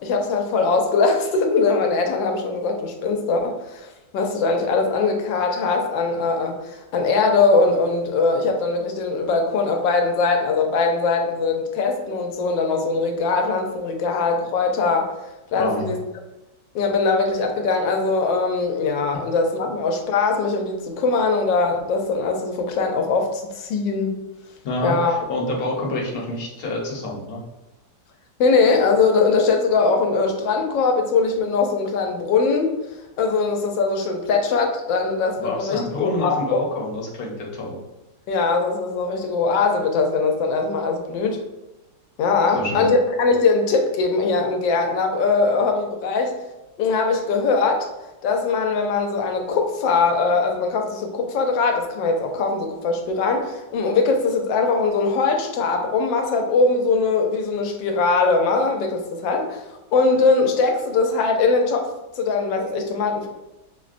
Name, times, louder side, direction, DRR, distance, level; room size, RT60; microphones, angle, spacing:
voice 1, 0.0-15.1 15.5-16.0 16.7-24.2 24.8-25.2 28.4-36.6 38.3-41.4 42.2-46.3 46.8-47.9 48.2-61.9 62.1-63.3, left 4 dB, 85° left, 3 dB, 1.3 m, -21 dB
voice 2, 24.6-27.4 35.4-37.8 42.6-42.9, left 2 dB, 60° left, -2 dB, 1.2 m, -27 dB
6.4 x 2.1 x 2.4 m, 1.0 s
omnidirectional pair, 2.0 m